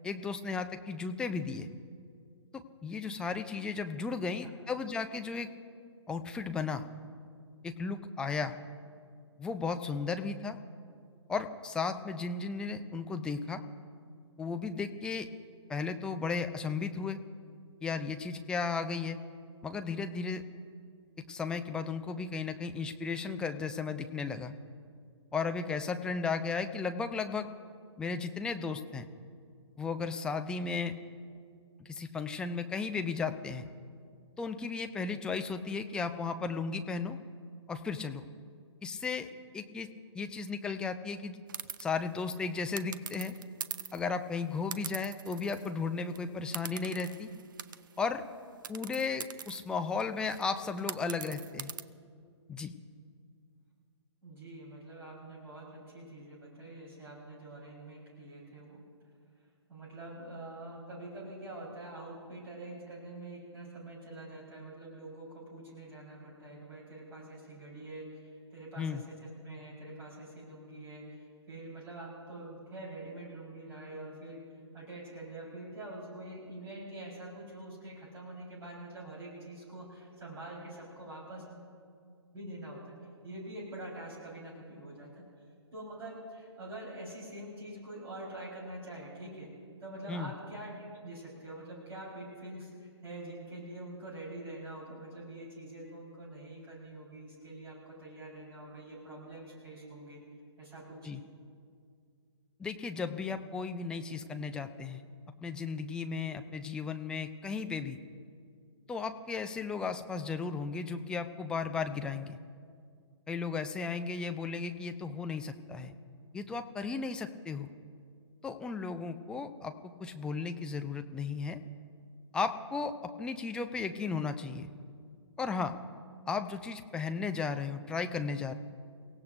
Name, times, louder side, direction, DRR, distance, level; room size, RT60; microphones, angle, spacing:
voice 1, 0.0-1.7 2.5-5.5 6.1-6.8 7.6-8.6 9.4-10.6 11.3-13.6 14.4-15.3 15.7-17.2 17.8-19.2 19.6-20.4 21.3-24.5 25.3-27.5 28.0-29.1 29.8-31.0 31.8-33.7 34.4-37.2 37.7-38.2 38.8-41.4 41.8-43.3 43.9-47.3 48.0-48.2 48.7-51.7 52.5-52.7 68.8-69.0 90.1-90.3 101.0-101.2 102.6-105.0 105.4-108.0 108.9-112.4 113.3-115.9 116.3-117.7 118.4-119.7 120.0-121.6 122.3-124.7 125.4-125.7 126.3-128.6, left 4 dB, 5° left, 6 dB, 0.5 m, -35 dB
sound 1, 41.5-41.8 42.8-44.0 44.7-45.8 46.1-46.2 46.5-48.0 48.6-51.8, right 8 dB, 45° right, 0.6 m, -42 dB
voice 2, 54.2-58.8 59.7-69.0 69.4-74.4 74.7-81.7 82.3-82.9 83.2-85.3 85.7-89.5 89.8-100.2 100.6-101.1, right 1 dB, 15° right, -6 dB, 4.5 m, -45 dB
29.5 x 17.0 x 2.7 m, 2.2 s
figure-of-eight pair, 130°, 15 cm